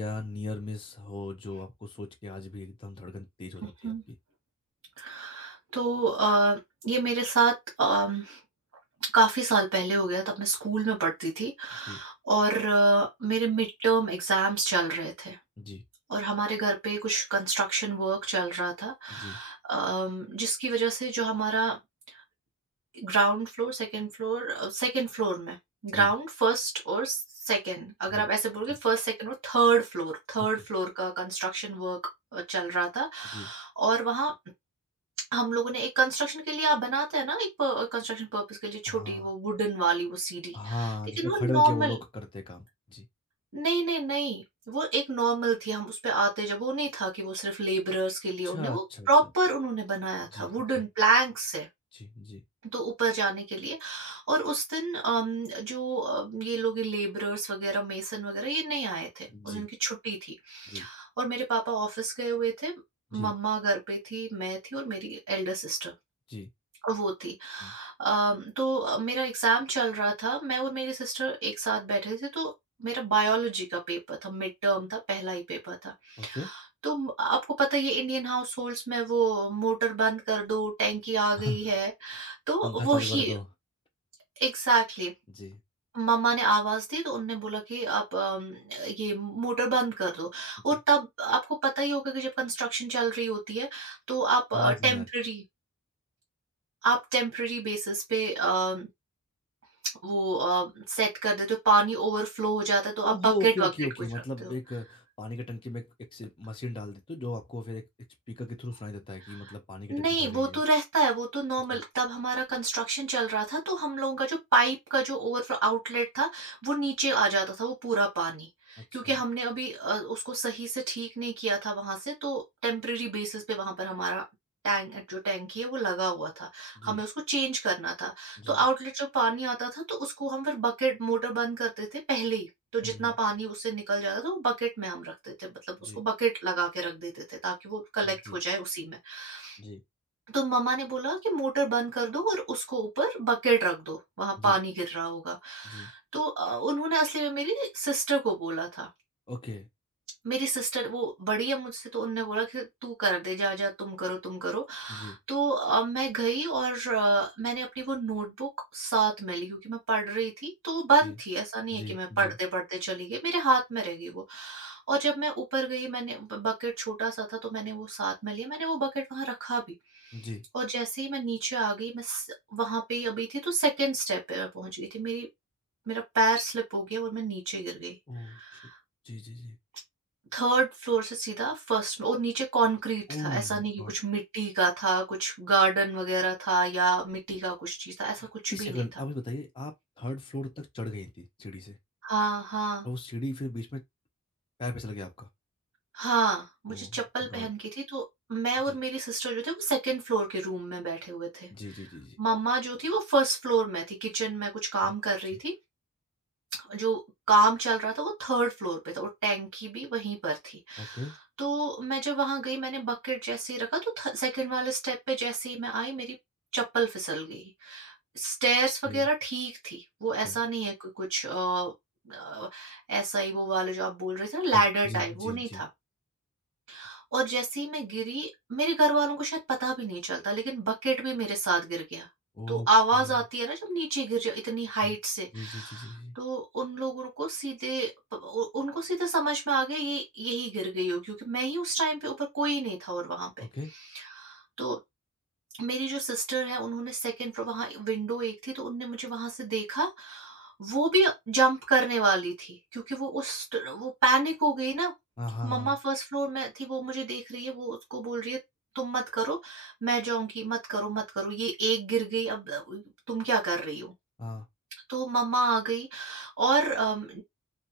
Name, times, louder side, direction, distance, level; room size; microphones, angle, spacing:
voice 1, 0.0-4.2 11.9-12.0 15.6-15.8 19.1-19.4 25.9-26.1 28.1-28.2 33.3-33.5 38.9-39.3 40.5-43.1 48.4-49.1 50.3-50.8 51.9-52.4 59.3-59.7 60.7-60.9 63.1-63.3 66.3-66.5 67.6-67.7 76.2-76.5 81.4-81.6 82.6-83.5 85.3-85.6 94.5-95.1 103.0-107.8 108.3-110.6 111.7-111.8 118.8-119.2 126.8-127.0 128.4-128.6 132.8-133.1 135.8-136.0 138.0-138.4 139.6-139.8 144.4-144.5 145.6-145.9 149.3-149.7 154.9-155.2 161.0-161.1 161.7-162.4 170.1-170.4 178.1-178.4 179.0-179.6 183.1-183.9 188.1-191.8 192.8-193.8 194.6-195.3 196.7-197.5 198.6-198.8 201.5-202.2 204.8-204.9 210.8-211.1 218.8-219.1 220.2-220.4 224.5-225.6 232.4-232.7 233.0-233.1 234.8-234.9 235.3-236.1 243.4-243.7 255.2-255.7 264.2-264.5, left 2 dB, 25° left, 0.4 m, -37 dB
voice 2, 5.0-8.4 9.0-15.4 16.1-21.8 22.9-25.6 25.8-32.0 32.3-34.3 35.3-41.9 43.5-51.7 52.7-62.7 63.1-65.9 66.8-72.5 72.8-83.3 84.4-85.1 85.9-95.4 96.8-98.9 99.8-103.7 104.4-104.5 109.3-109.4 109.9-124.2 124.6-139.6 140.3-148.9 150.2-169.6 169.9-170.3 170.5-172.2 172.5-175.3 175.9-178.0 178.2-178.8 180.3-188.8 192.0-192.9 195.9-198.0 198.3-201.8 202.2-205.5 206.5-207.0 207.3-211.1 211.4-216.1 216.5-221.7 222.1-225.7 226.7-232.1 232.5-237.9 238.2-243.5 243.9-244.8 245.6-254.9 255.4-258.4 258.7-263.9 264.9-267.2, right 3 dB, 85° right, 0.9 m, -29 dB
2.3 x 2.2 x 2.7 m
head